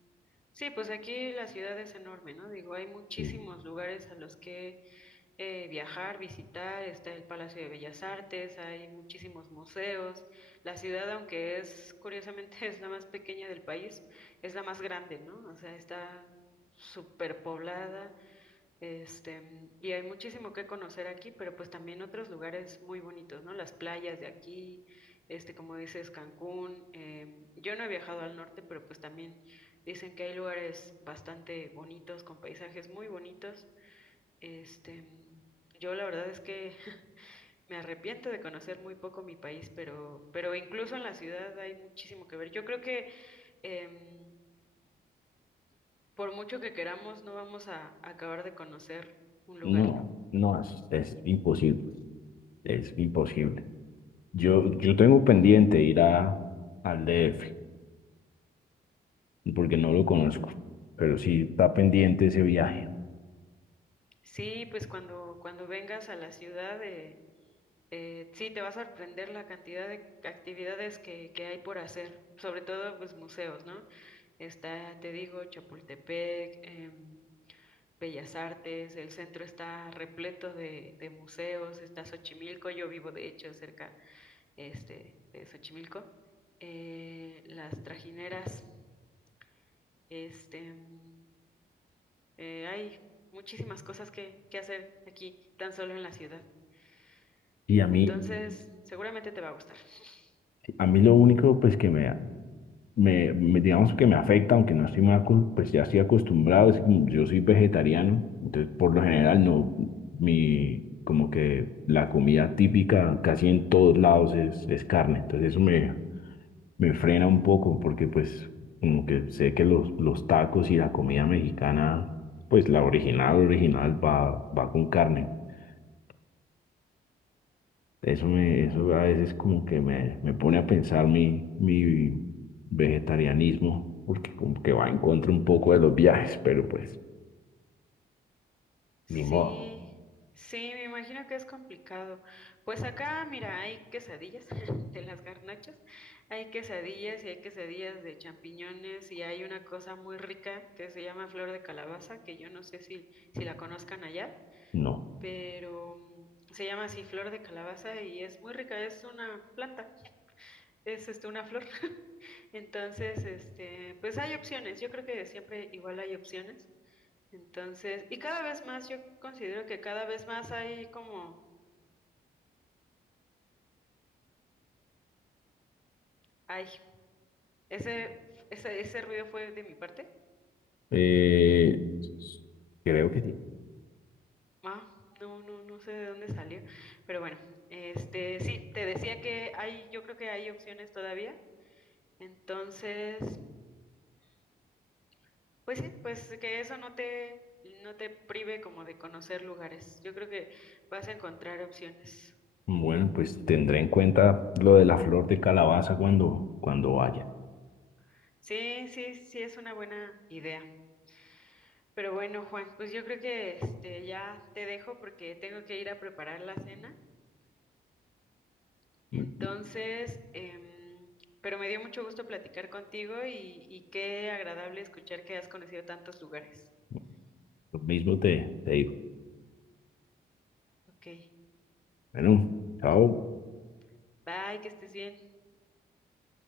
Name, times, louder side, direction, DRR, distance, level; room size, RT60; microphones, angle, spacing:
voice 1, 0.5-16.3 16.8-34.2 34.4-35.4 35.7-44.4 46.2-49.1 49.5-50.0 64.2-67.2 67.9-86.0 86.6-88.6 90.1-91.2 92.4-93.0 93.3-94.9 95.2-95.3 95.6-96.4 96.7-97.2 97.9-100.3 139.1-139.9 140.3-154.8 155.2-160.1 160.4-166.6 166.9-167.0 167.3-171.4 176.5-176.8 177.7-180.1 184.6-187.4 187.7-191.4 191.8-191.9 192.2-193.4 195.7-197.4 197.6-202.3 208.1-210.7 211.1-216.9 219.1-221.1 221.4-226.6 231.0-231.3 234.3-235.2, left 2 dB, 5° left, 10 dB, 0.6 m, -41 dB
voice 2, 49.6-50.0 50.3-51.8 52.6-53.6 54.3-56.4 56.8-57.5 59.5-60.5 61.0-62.9 97.7-98.1 100.8-102.2 103.0-110.8 111.1-115.9 116.8-118.5 118.8-122.1 122.5-125.3 128.0-132.2 132.7-133.8 134.1-136.9 139.1-139.6 154.7-155.0 180.9-181.8 182.2-182.4 182.9-183.4 202.7-207.2 219.1-219.3 227.7-228.9 232.1-232.5 232.8-233.2, left 8 dB, 55° left, 15 dB, 0.4 m, -23 dB
10.0 x 6.1 x 3.4 m, 1.4 s
cardioid pair, 65°, 18 cm